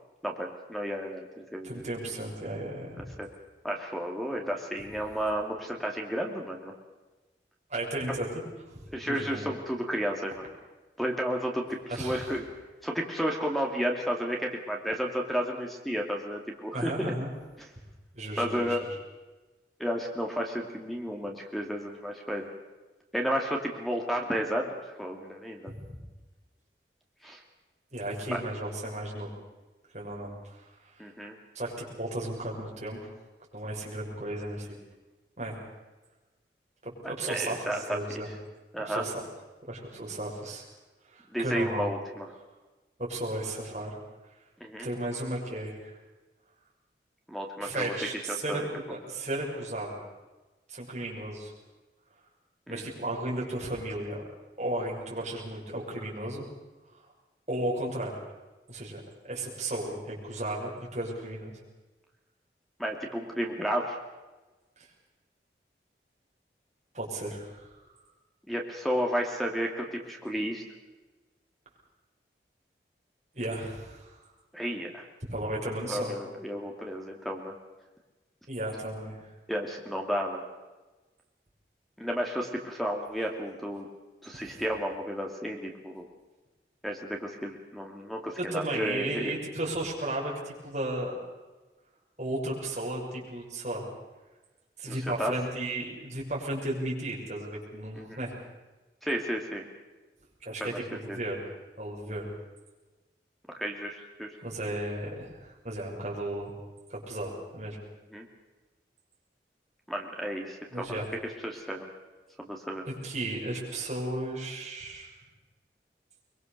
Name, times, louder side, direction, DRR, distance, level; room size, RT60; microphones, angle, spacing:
voice 1, 0.2-1.9 3.2-3.3 3.6-6.7 8.9-10.5 11.0-12.4 12.8-17.1 18.4-18.8 19.8-22.5 23.1-25.7 27.2-27.4 31.0-31.3 37.2-38.0 38.7-39.0 41.3-42.3 44.6-44.9 47.3-47.9 48.5-48.7 52.7-52.8 62.8-64.0 68.5-70.6 74.5-75.1 75.9-77.6 79.5-80.4 82.0-83.9 84.2-86.0 86.8-89.4 94.9-95.3 97.9-98.2 99.0-99.7 100.6-100.8 101.1-101.2 103.6-104.3 108.1-108.3 109.9-111.0 111.4-111.9 112.4-112.8, equal, ahead, 1 dB, 2.5 m, -32 dB
voice 2, 1.6-3.1 7.7-8.3 8.6-9.5 11.9-12.4 16.7-17.3 18.1-18.8 27.9-29.3 29.9-30.7 31.5-33.0 33.5-34.7 35.4-35.6 36.8-38.3 38.8-39.2 39.6-40.6 41.1-41.9 43.0-44.0 44.8-45.9 47.6-50.0 50.7-51.5 52.7-54.2 54.6-56.5 57.5-58.1 58.7-61.5 64.8-64.9 66.9-67.8 73.3-74.2 75.3-76.2 78.5-79.2 84.3-84.6 88.4-91.1 92.2-93.9 94.8-98.3 100.4-101.4 101.8-102.3 104.4-106.6 106.9-107.8 110.7-111.1 113.0-115.1, right 1 dB, 40° right, -3 dB, 6.5 m, -34 dB
23.5 x 22.5 x 6.7 m, 1.2 s
head